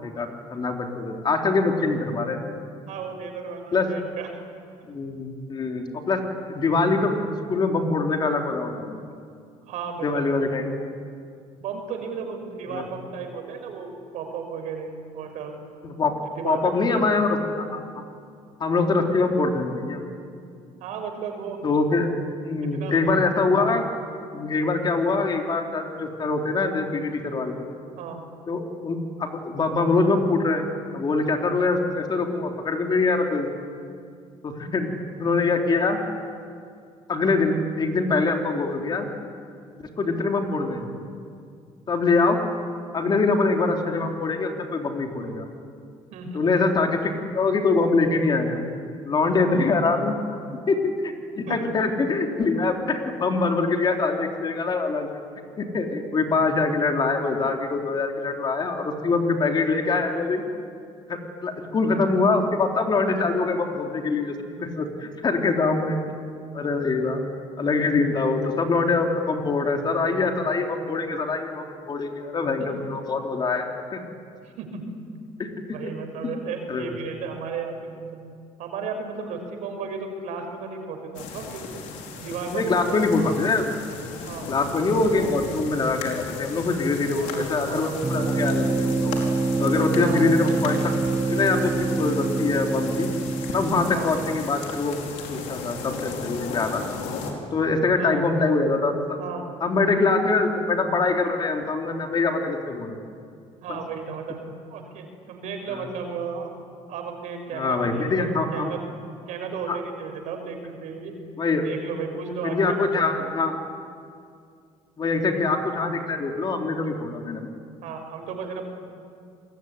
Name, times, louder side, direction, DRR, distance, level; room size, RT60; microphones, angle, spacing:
voice 1, 0.0-2.4 3.7-3.9 4.9-6.2 6.5-7.2 7.5-9.0 10.0-10.7 12.7-12.8 15.8-16.1 16.4-17.4 17.7-18.0 18.6-20.0 21.6-22.1 22.4-23.8 24.3-27.6 28.5-30.7 30.9-33.5 34.4-34.9 35.2-36.0 37.1-39.1 40.0-41.0 41.9-42.4 42.9-45.5 46.3-48.6 49.0-50.1 50.7-55.1 55.6-60.4 61.1-64.3 64.6-66.0 66.5-67.3 67.6-74.0 75.4-75.5 75.8-75.9 76.2-76.4 76.7-77.0 82.5-83.7 84.5-89.1 89.6-90.8 91.3-93.1 93.5-95.0 95.3-97.0 97.5-99.2 99.6-103.0 103.7-103.8 105.7-105.9 107.5-108.7 109.7-109.8 111.4-111.7 112.4-113.5 115.0-117.5, left 3 dB, 35° left, 3 dB, 3.6 m, -24 dB
voice 2, 2.9-4.3 9.7-10.4 11.6-15.6 16.4-17.4 20.8-21.6 22.7-23.0 28.0-28.3 46.1-46.5 51.5-51.6 72.6-72.7 74.4-74.9 75.7-78.2 78.6-81.9 82.2-83.0 84.3-84.5 87.2-88.0 90.0-90.3 93.9-94.2 98.0-98.2 99.2-99.5 103.6-104.4 104.7-106.6 106.9-108.8 109.3-111.2 111.6-113.3 117.8-118.7, right 5 dB, 75° right, 4 dB, 5.6 m, -34 dB
sound 1, 81.1-97.3, left 4 dB, 85° left, 4.8 m, -36 dB
sound 2, 88.0-94.7, right 3 dB, 20° right, 1.1 m, -26 dB
27.0 x 21.0 x 9.6 m, 2.3 s
cardioid pair, 110°, 12 cm